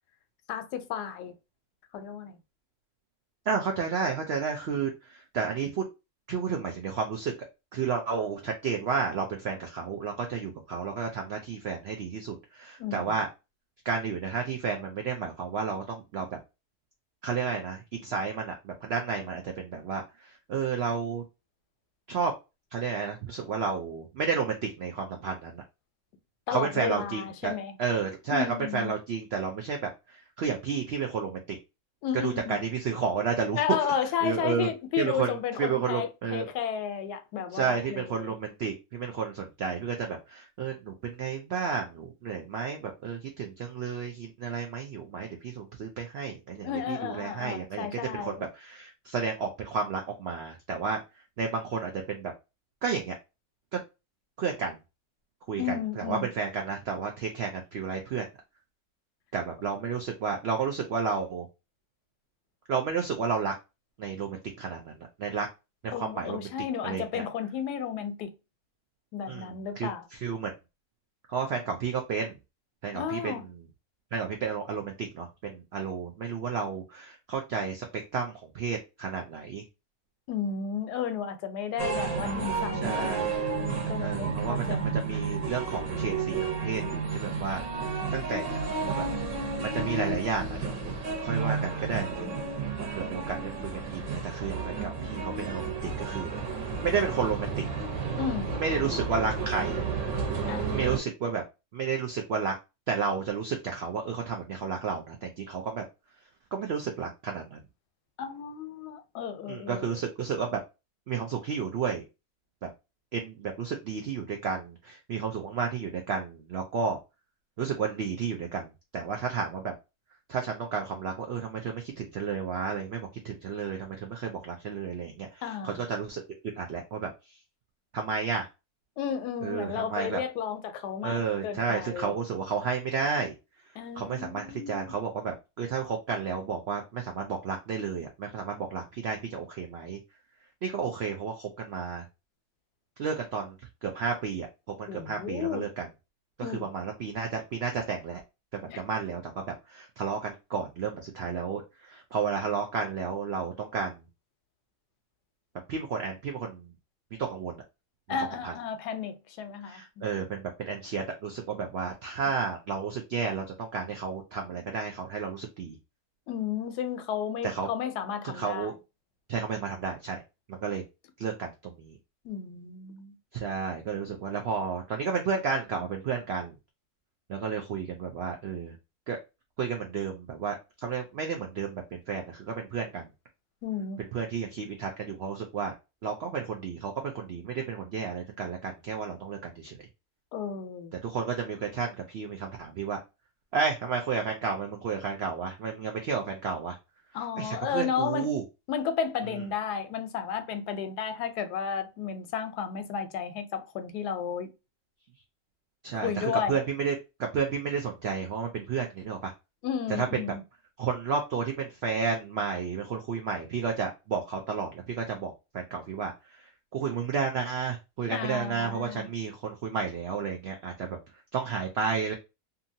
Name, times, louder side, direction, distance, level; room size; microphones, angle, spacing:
voice 1, 0.5-1.4 1.9-2.4 12.8-13.1 26.5-27.7 28.3-28.9 32.0-32.7 33.5-38.4 46.6-48.4 55.6-56.3 65.9-68.3 69.1-70.0 72.9-73.4 80.3-84.9 98.2-98.6 100.5-100.8 108.2-110.1 125.4-125.8 129.0-132.1 133.8-134.9 144.9-145.7 146.4-146.7 148.7-148.8 158.1-160.1 166.3-168.7 172.2-173.2 183.6-184.0 190.3-190.9 197.1-198.3 198.7-204.5 205.9-206.6 209.6-210.4 218.1-219.1, left 8 dB, 90° left, 1.2 m, -33 dB
voice 2, 3.5-5.8 6.3-7.3 7.7-13.3 13.8-16.4 17.2-21.2 22.1-22.3 22.7-25.6 26.5-27.5 27.8-28.5 28.7-29.8 30.1-31.6 32.2-33.6 34.2-34.7 35.0-36.5 37.5-47.9 48.1-51.0 51.4-52.3 52.8-53.1 54.4-54.8 55.5-58.3 59.3-61.5 62.7-63.5 64.0-65.5 65.8-66.5 66.8-67.2 69.3-70.5 71.3-72.4 72.8-73.4 74.1-79.6 82.8-83.3 84.0-89.1 89.6-92.3 92.9-97.6 98.6-99.8 100.7-101.4 101.7-102.6 102.9-105.8 106.5-107.6 109.5-110.6 111.1-112.0 112.6-112.7 113.1-117.0 117.6-119.7 120.3-126.2 126.5-127.4 127.9-128.5 129.4-130.2 131.0-133.4 134.0-140.0 140.6-142.1 143.0-144.5 144.8-145.9 146.4-148.2 148.5-154.1 155.7-156.7 157.2-157.6 158.1-158.5 159.6-165.8 167.4-167.7 168.2-168.7 169.3-170.2 170.5-170.8 171.2-172.0 173.3-176.6 177.3-178.8 179.1-179.2 179.6-183.1 184.0-185.7 186.0-189.8 191.0-193.0 193.5-196.8 197.1-198.4 205.8-206.9 207.2-209.3 209.9-210.3 210.8-221.0 221.3-222.1, right 6 dB, 80° right, 0.5 m, -32 dB
sound 1, 81.8-101.0, right 4 dB, 55° right, 1.1 m, -31 dB
2.7 x 2.6 x 2.6 m
omnidirectional pair, 1.7 m